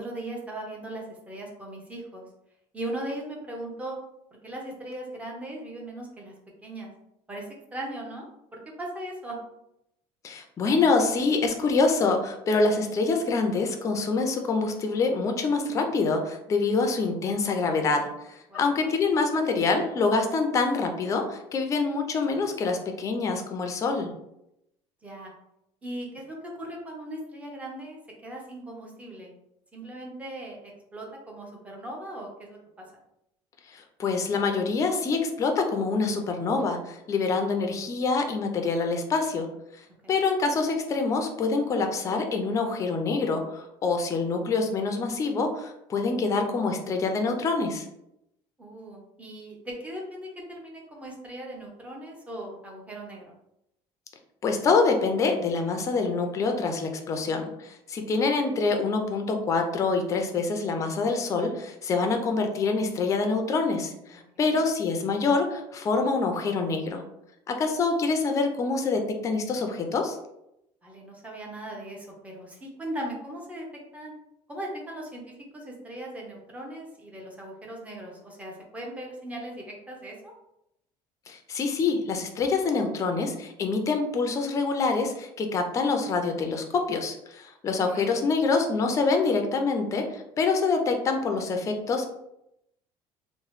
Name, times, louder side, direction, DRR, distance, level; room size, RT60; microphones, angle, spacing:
voice 1, 0.0-2.3 2.7-4.0 4.4-6.3 6.6-6.9 7.3-8.2 8.5-9.4 18.5-18.7 25.0-25.3 25.8-29.3 29.7-32.8 40.0-40.2 48.6-53.3 64.1-64.6 70.8-73.7 73.9-74.1 74.5-80.3 87.9-88.1, right 1 dB, 10° right, -1 dB, 0.6 m, -38 dB
voice 2, 10.2-24.1 33.7-39.5 40.1-47.8 54.4-67.0 67.5-70.2 81.3-92.1, left 4 dB, 25° left, 4 dB, 0.4 m, -26 dB
2.9 x 2.0 x 3.1 m, 0.82 s
cardioid pair, 150°, 12 cm